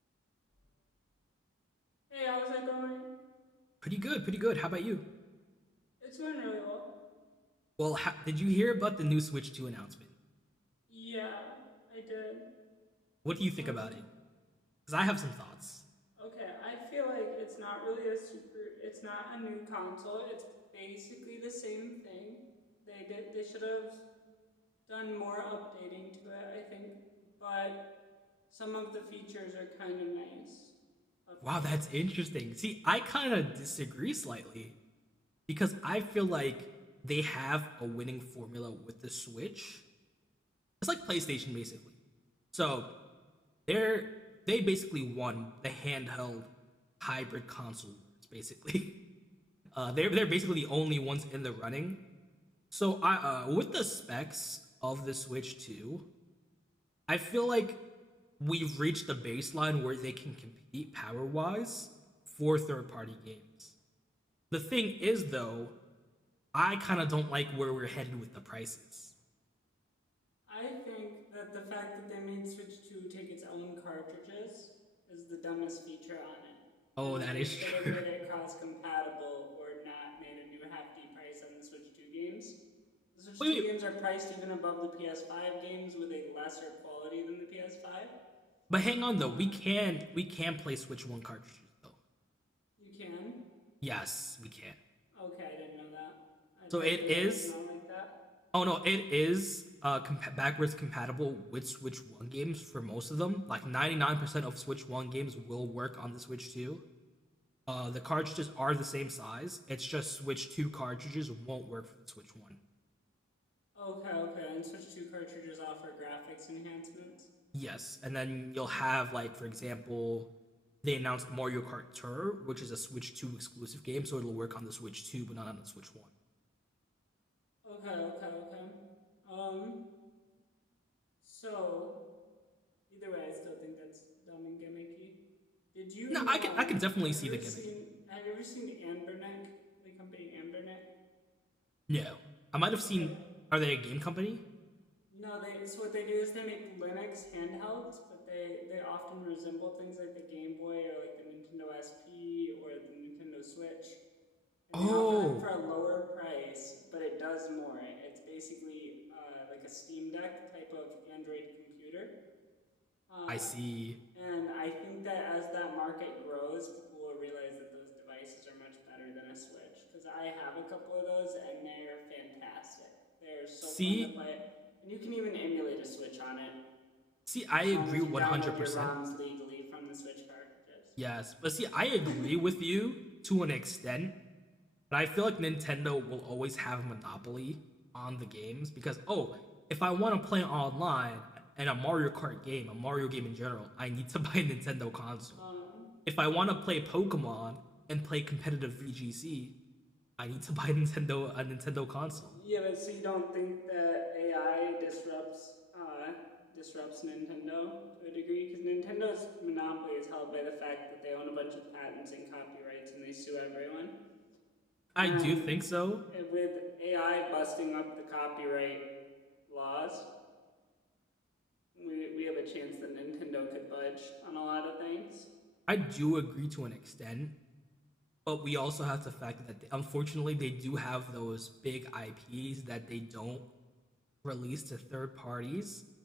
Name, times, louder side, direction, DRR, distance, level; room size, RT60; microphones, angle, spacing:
voice 1, 2.1-3.1 6.0-6.9 10.9-11.6 11.9-12.4 13.6-13.9 16.2-20.4 20.7-22.4 22.9-24.0 24.9-26.9 27.4-27.8 28.5-30.7 31.3-31.7 70.5-74.7 75.1-76.5 77.0-82.5 83.2-88.1 89.2-89.6 92.8-93.3 95.1-96.1 96.6-98.1 113.8-117.1 127.6-128.8 129.2-129.7 131.3-131.9 132.9-133.9 134.3-135.2 135.7-136.7 137.0-139.4 139.8-140.8 143.0-143.1 145.1-154.0 154.7-162.1 163.1-163.5 164.1-172.9 173.2-174.4 174.8-176.6 177.6-180.8 182.1-182.3 195.4-195.9 202.1-206.2 206.5-213.9 215.0-215.5 216.1-218.8 219.5-220.0 221.8-225.3, left 3 dB, 70° left, 1 dB, 2.1 m, -40 dB
voice 2, 3.8-5.0 7.8-9.9 13.2-14.0 14.9-15.8 31.4-34.7 35.5-36.6 37.0-39.8 40.8-41.8 42.5-42.9 43.7-44.0 44.5-46.4 47.0-48.0 48.3-48.9 49.7-52.0 52.7-56.0 57.1-57.7 58.4-61.9 62.4-63.7 64.5-65.7 66.5-69.1 77.0-78.0 83.4-83.6 88.7-91.9 93.8-94.7 96.7-97.4 98.5-106.8 107.7-111.8 112.4-112.5 117.5-120.2 120.8-125.9 136.1-137.6 141.9-142.2 142.5-143.1 143.5-144.4 154.7-155.4 163.3-164.0 173.6-174.1 177.3-178.9 181.0-183.0 183.2-184.1 184.9-187.6 187.9-189.4 189.7-191.3 191.6-195.4 196.1-197.6 197.9-199.5 200.2-202.3 215.0-216.0 225.7-227.3 228.3-233.4 234.2-235.8, equal, ahead, 8 dB, 0.4 m, -35 dB
19.0 x 10.5 x 4.5 m, 1.4 s
head